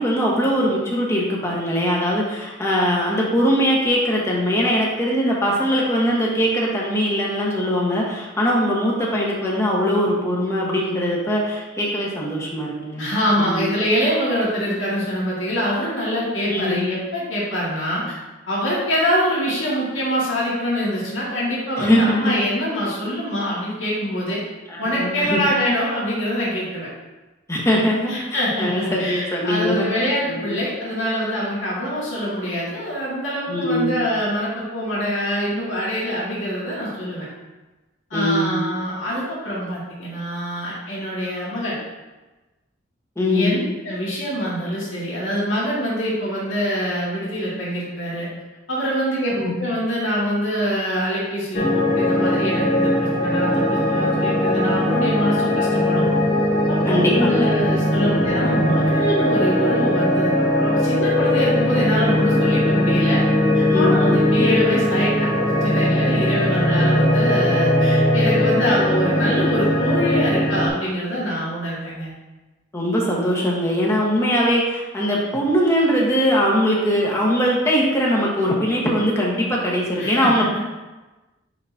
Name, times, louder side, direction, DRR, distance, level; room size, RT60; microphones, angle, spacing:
voice 1, 0.0-13.1 13.4-13.7 16.5-16.9 21.8-22.2 24.7-25.4 27.5-29.9 30.3-30.7 33.5-34.0 38.1-38.7 43.2-43.7 49.4-49.6 56.8-57.6 57.9-58.3 63.7-64.2 72.7-80.6, equal, 15° left, -4 dB, 1.3 m, -21 dB
voice 2, 13.0-18.2 18.5-24.4 24.8-26.9 28.1-37.3 38.1-41.8 43.3-48.3 48.7-56.1 56.7-63.2 63.5-72.1 80.0-80.6, equal, 90° left, -7 dB, 2.1 m, -24 dB
sound 1, 51.5-70.7, left 1 dB, 50° left, 1.4 m, -19 dB
10.0 x 3.9 x 2.8 m, 1.1 s
head